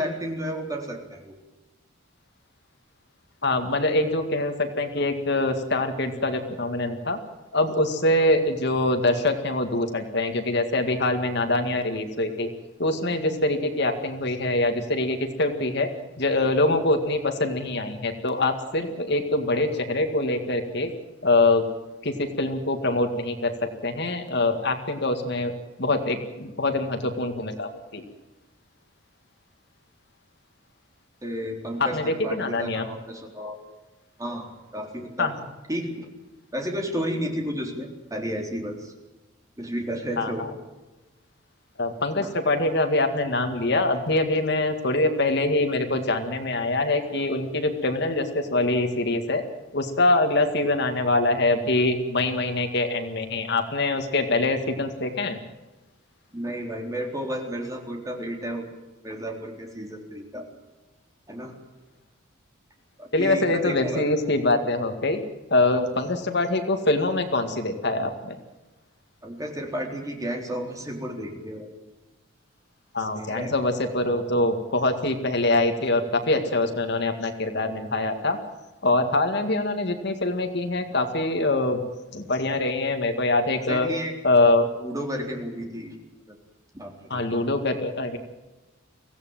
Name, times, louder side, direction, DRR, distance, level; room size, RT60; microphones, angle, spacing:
voice 1, 0.0-1.3 31.2-33.6 34.2-35.3 35.7-36.1 36.5-38.9 39.6-40.5 42.2-42.3 56.3-58.7 59.0-60.5 61.3-61.5 63.0-64.0 69.2-71.7 73.1-73.5 74.1-74.3 83.7-84.1 84.8-85.9 86.3-86.4 86.7-87.5, equal, 15° right, 1 dB, 3.8 m, -32 dB
voice 2, 3.4-7.2 7.5-12.5 12.8-15.9 16.2-20.9 21.2-21.6 22.0-23.5 23.8-25.5 25.8-28.0 31.8-32.9 35.2-35.3 40.2-40.3 41.8-49.4 49.7-55.4 63.1-65.2 65.5-68.4 72.9-78.4 78.8-81.8 82.1-83.9 84.2-84.7 87.1-88.2, left 2 dB, 55° left, 6 dB, 2.1 m, -24 dB
24.0 x 17.0 x 9.0 m, 1.1 s
head